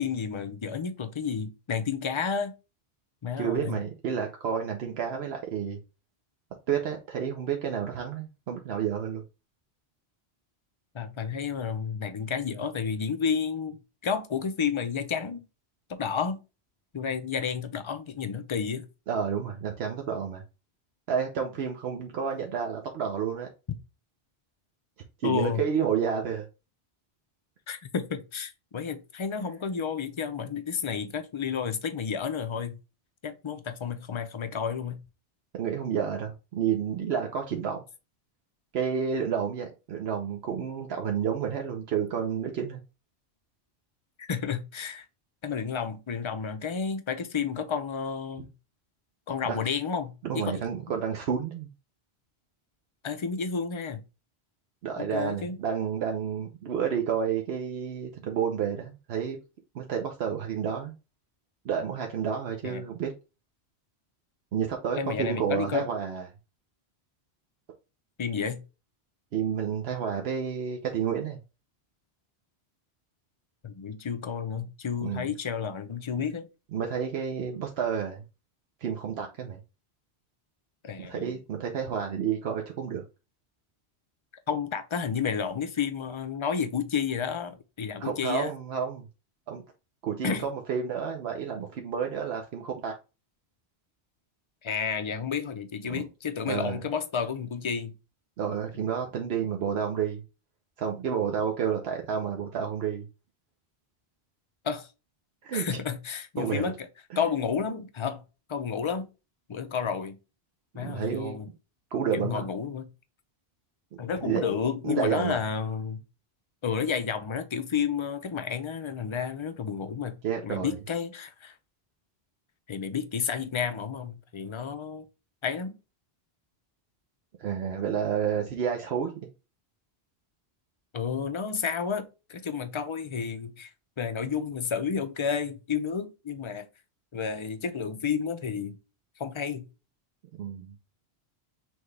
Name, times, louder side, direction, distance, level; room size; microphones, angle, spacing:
voice 1, 0.0-2.5 3.2-3.8 10.9-13.8 14.0-15.4 15.9-16.4 16.9-18.9 25.2-25.6 27.7-32.8 33.2-35.0 44.2-45.1 45.4-48.5 49.3-50.6 53.0-54.0 55.0-55.6 62.6-62.8 64.9-65.9 68.2-68.6 73.6-76.5 80.8-81.4 84.5-88.5 90.2-90.5 94.6-97.9 104.6-104.9 105.5-106.9 107.2-108.2 108.5-109.1 109.5-110.2 110.7-111.5 112.1-112.9 114.0-116.0 116.6-120.2 120.4-121.5 122.7-125.0 125.4-125.8 130.9-136.7 137.1-138.8 139.2-139.6, left 6 dB, 40° left, 0.5 m, -31 dB
voice 2, 3.4-5.8 6.7-9.2 19.1-20.4 21.1-23.5 25.2-26.5 35.5-37.8 38.7-42.8 49.5-49.6 50.2-51.7 54.8-59.4 59.7-60.9 61.6-63.1 64.5-66.2 69.3-71.4 75.0-75.3 76.7-78.2 78.8-79.6 81.0-83.0 88.0-89.1 89.5-89.6 90.0-92.9 95.9-96.0 96.5-96.8 98.4-100.2 100.8-103.1 105.4-105.8 106.4-106.6 107.1-107.2 110.8-111.4 111.9-112.5 114.2-114.4 114.8-115.4 120.2-120.7 127.4-129.3 140.4-140.7, right 7 dB, 75° right, 0.9 m, -30 dB
6.1 x 2.3 x 3.2 m
omnidirectional pair, 1.1 m